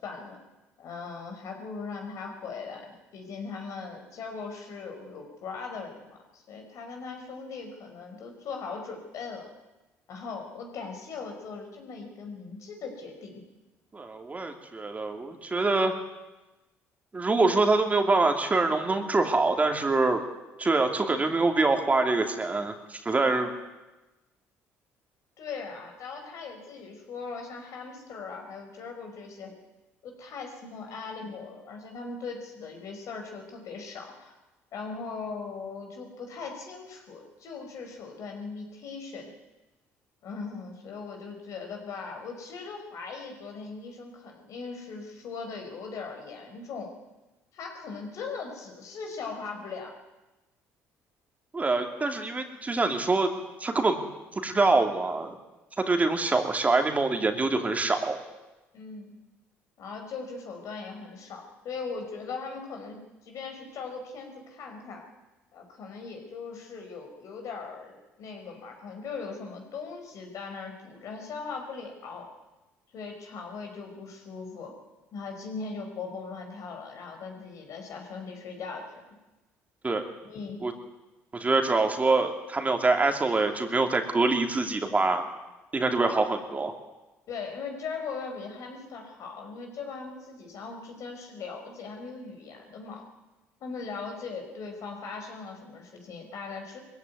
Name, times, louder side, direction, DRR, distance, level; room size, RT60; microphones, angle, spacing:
voice 1, 0.0-0.4 0.8-9.5 10.1-13.4 25.4-29.5 30.0-34.4 34.7-39.3 40.2-46.9 47.5-49.9 58.7-59.2 59.8-65.0 65.5-72.3 72.9-74.7 75.1-79.1 80.2-80.6 87.3-93.0 93.6-96.8, left 4 dB, 65° left, 3 dB, 5.0 m, -39 dB
voice 2, 13.9-15.9 17.1-20.2 20.6-23.5 51.5-53.3 53.6-54.0 54.4-55.3 55.9-58.2 79.8-80.1 80.6-80.7 81.3-85.2 85.7-86.7, right 3 dB, 25° right, 5 dB, 2.7 m, -25 dB
20.5 x 15.0 x 9.6 m, 1.1 s
supercardioid pair, 75°, 6 cm